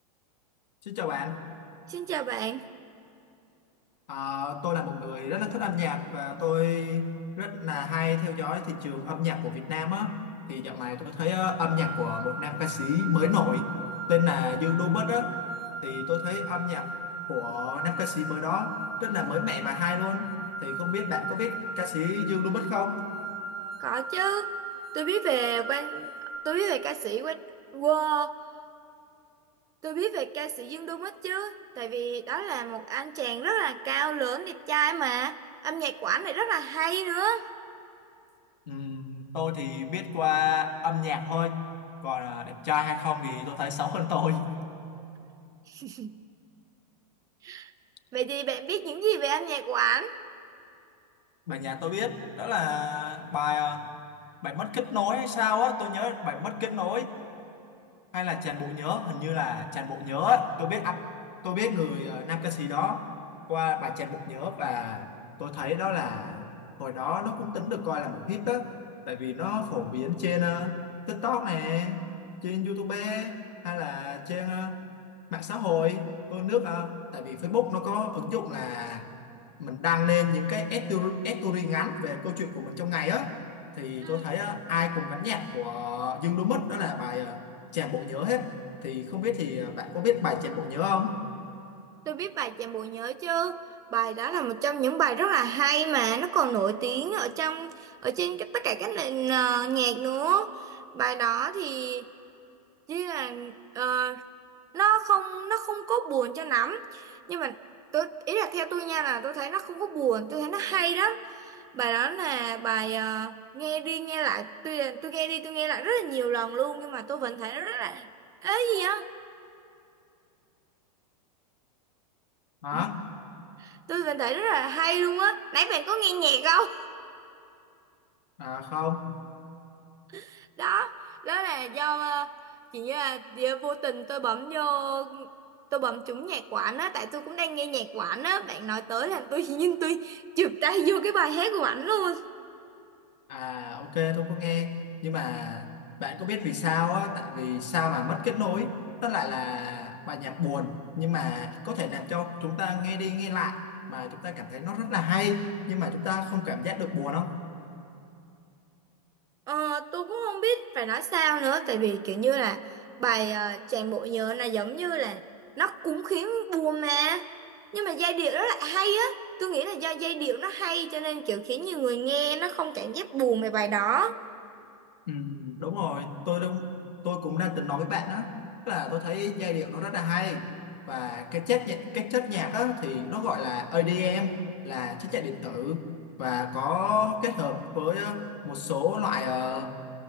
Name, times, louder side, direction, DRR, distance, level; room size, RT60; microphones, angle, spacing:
voice 1, 0.9-1.4 4.1-10.2 10.5-13.7 14.1-15.3 15.8-16.9 17.3-20.3 20.6-23.0 38.7-41.6 42.0-44.5 51.5-53.9 54.4-57.1 58.1-61.1 61.4-63.1 63.5-65.1 65.4-66.5 66.8-68.7 69.1-70.8 71.1-72.0 72.4-73.4 73.6-74.8 75.3-79.1 79.6-83.4 83.8-87.4 87.7-88.5 88.8-91.2 122.6-123.0 128.4-129.1 143.3-144.8 145.0-145.7 146.0-148.7 149.0-157.4 175.1-176.7 177.0-178.3 178.7-180.4 180.9-184.4 184.6-185.9 186.2-189.8, left 8 dB, 85° left, 6 dB, 2.0 m, -29 dB
voice 2, 1.9-2.7 23.8-24.5 24.9-26.1 26.4-27.4 27.7-28.4 29.8-35.4 35.6-37.5 45.7-46.2 47.4-47.7 48.1-50.1 84.0-84.3 92.1-93.6 93.9-102.1 102.9-104.2 104.7-107.6 107.9-118.1 118.4-119.1 122.7-122.8 123.6-126.8 130.1-130.9 131.2-132.4 132.7-135.3 135.7-142.2 159.5-162.6 163.0-165.2 165.6-167.3 167.7-174.2, right 9 dB, 15° right, 13 dB, 0.5 m, -28 dB
sound 1, 11.4-26.4, right 2 dB, ahead, 2.2 m, -37 dB
29.5 x 17.5 x 7.2 m, 2.6 s
supercardioid pair, 155°, 21 cm